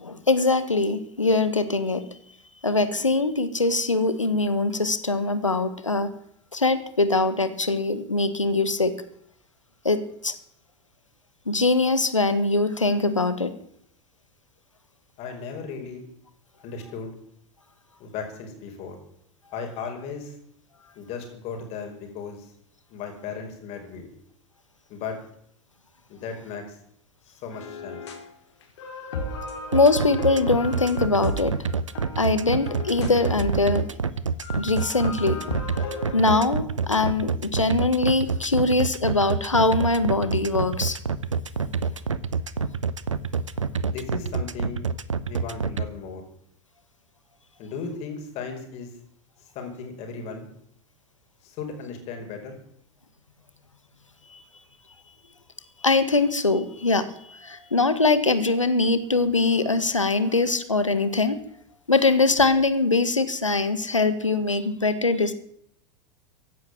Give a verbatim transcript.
Exactly, you're getting it. A vaccine teaches you immune system about a threat without actually making you sick. It's genius when you think about it. I never really understood vaccines before. I always just got them because my parents made me. But that makes so much sense. Most people don't think about it. I didn't either until recently. Now I'm genuinely curious about how my body works. This is something we want to learn more. Do you think science is something everyone should understand better? I think so, yeah. Not like everyone need to be a scientist or anything, but understanding basic science help you make better decisions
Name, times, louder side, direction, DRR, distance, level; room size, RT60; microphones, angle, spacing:
voice 1, 0.0-2.0 2.6-6.1 6.5-8.9 9.8-10.3 11.4-13.5 29.7-31.5 32.2-33.9 34.6-35.4 36.1-41.0 55.8-61.4 61.9-65.3, left 3 dB, 85° left, 12 dB, 1.6 m, -22 dB
voice 2, 15.2-16.0 16.6-17.1 18.0-19.0 19.5-20.3 20.9-22.5 22.9-24.1 24.9-25.2 26.1-26.8 27.3-28.0 43.8-44.8 45.3-46.2 47.6-48.9 49.5-50.5 51.4-52.6, left 5 dB, 40° left, 4 dB, 5.1 m, -36 dB
sound 1, 27.5-28.3 28.6-33.9 34.4-36.4, left 3 dB, 60° left, 4.0 m, -35 dB
sound 2, 29.7-45.8, right 5 dB, 80° right, 0.8 m, -27 dB
15.5 x 11.5 x 7.6 m, 0.70 s
figure-of-eight pair, 85°, 16 cm